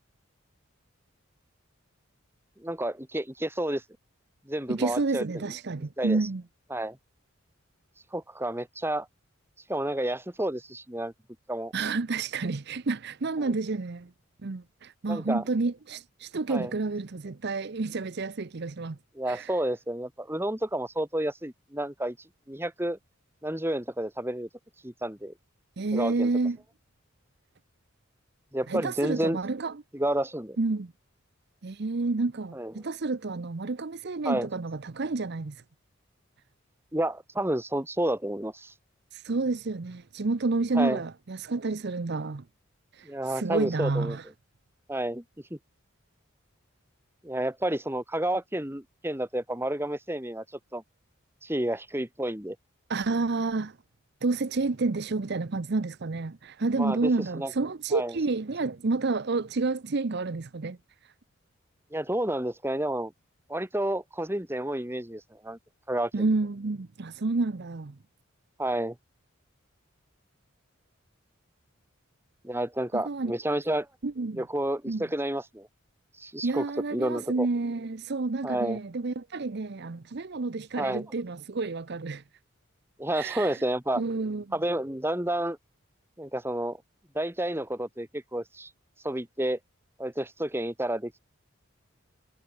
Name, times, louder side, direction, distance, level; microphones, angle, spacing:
voice 1, 2.6-3.8 4.5-5.3 6.0-6.2 6.7-7.0 8.1-9.1 9.7-11.1 11.5-11.7 13.4-13.5 15.1-15.4 16.5-16.7 19.2-22.2 22.5-23.0 23.4-24.5 24.8-25.3 25.9-26.3 28.5-29.4 29.9-30.6 32.5-32.7 34.2-34.5 36.9-38.7 40.7-41.0 43.0-44.2 44.9-45.2 45.5-45.6 47.2-50.4 50.7-50.8 51.4-52.6 56.8-57.5 57.9-58.1 61.9-63.1 63.5-65.6 65.9-66.3 68.6-69.0 72.4-73.9 74.3-75.7 76.2-76.7 76.9-77.5 78.4-78.8 80.8-81.2 83.0-84.0 84.5-85.6 86.2-86.8 87.1-88.7 89.0-89.6 90.0-91.2, right 1 dB, 10° right, 2.3 m, -30 dB
voice 2, 4.7-6.4 11.7-14.1 14.4-19.0 19.3-19.5 25.8-26.6 28.7-29.8 30.6-30.9 31.6-35.6 39.1-42.4 42.9-44.2 52.9-53.8 54.2-60.8 66.1-68.0 72.9-73.3 74.0-74.4 74.9-75.0 76.4-82.2 83.1-83.6 84.0-84.4, right 3 dB, 50° right, 0.7 m, -29 dB
head